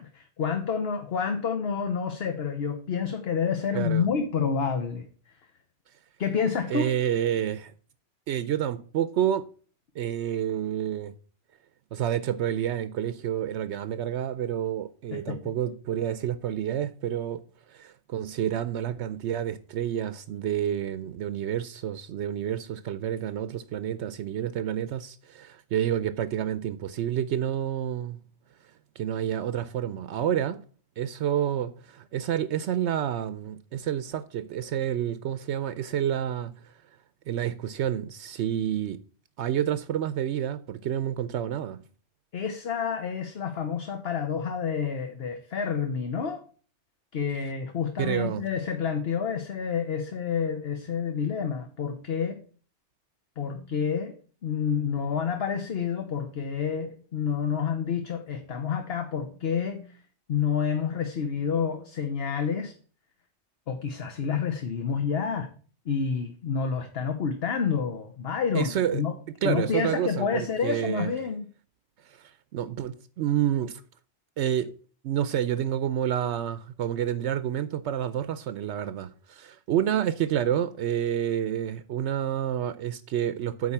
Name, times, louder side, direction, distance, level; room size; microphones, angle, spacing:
voice 1, 0.0-5.4 6.2-6.9 15.1-15.4 42.3-46.4 47.1-52.4 53.4-54.1 54.4-60.0 60.3-62.7 63.7-65.5 65.9-69.1 69.4-71.5, left 6 dB, 60° left, 1.1 m, -29 dB
voice 2, 3.7-4.1 6.7-7.7 8.3-9.5 9.9-11.1 11.9-17.4 17.7-28.2 29.0-30.6 31.0-36.8 37.3-39.0 39.4-41.8 48.0-48.5 68.5-69.0 69.4-71.1 72.0-73.8 74.4-74.7 75.0-83.7, right 10 dB, 80° right, 0.9 m, -29 dB
8.8 x 4.2 x 7.1 m
omnidirectional pair, 1.2 m